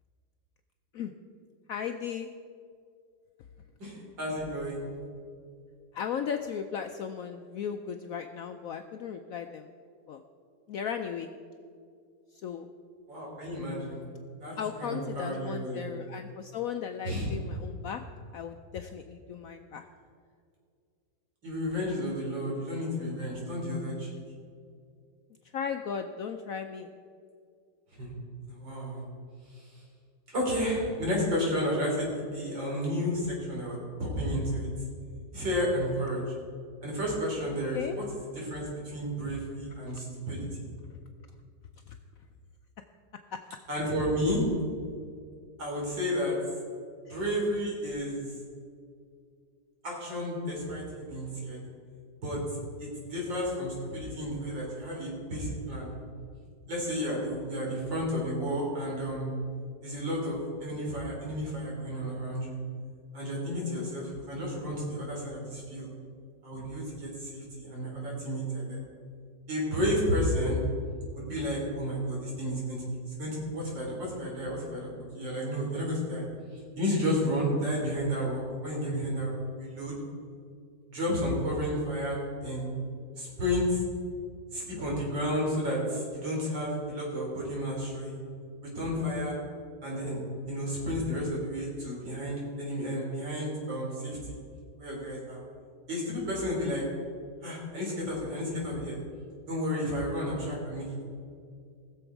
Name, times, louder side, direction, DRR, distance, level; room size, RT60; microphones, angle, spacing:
voice 1, 1.7-2.3 5.9-9.7 10.1-10.2 10.7-11.3 12.4-12.7 14.6-18.0 18.3-19.9 25.5-26.9 37.7-38.0 39.9-40.0 40.9-41.0 41.9-42.0 43.3-43.4 47.1-47.2, left 7 dB, 75° left, 6 dB, 0.8 m, -36 dB
voice 2, 3.8-4.9 13.1-14.0 14.4-15.9 17.0-17.3 21.4-24.2 28.0-28.1 28.5-29.0 29.5-29.6 30.3-34.7 35.3-36.2 36.8-40.5 43.7-44.4 45.6-46.4 47.0-48.2 49.8-51.6 52.2-52.4 52.8-55.9 56.7-59.3 59.8-62.6 63.1-65.9 66.4-68.8 69.5-70.6 71.1-72.8 73.2-74.9 75.1-76.2 76.5-80.0 80.9-82.7 83.2-83.8 84.5-88.2 88.6-89.4 89.8-94.4 94.8-95.4 95.9-96.8 97.4-99.0 99.5-101.0, equal, 80° right, -3 dB, 4.2 m, -32 dB
19.5 x 7.1 x 4.6 m, 2.3 s
omnidirectional pair, 2.0 m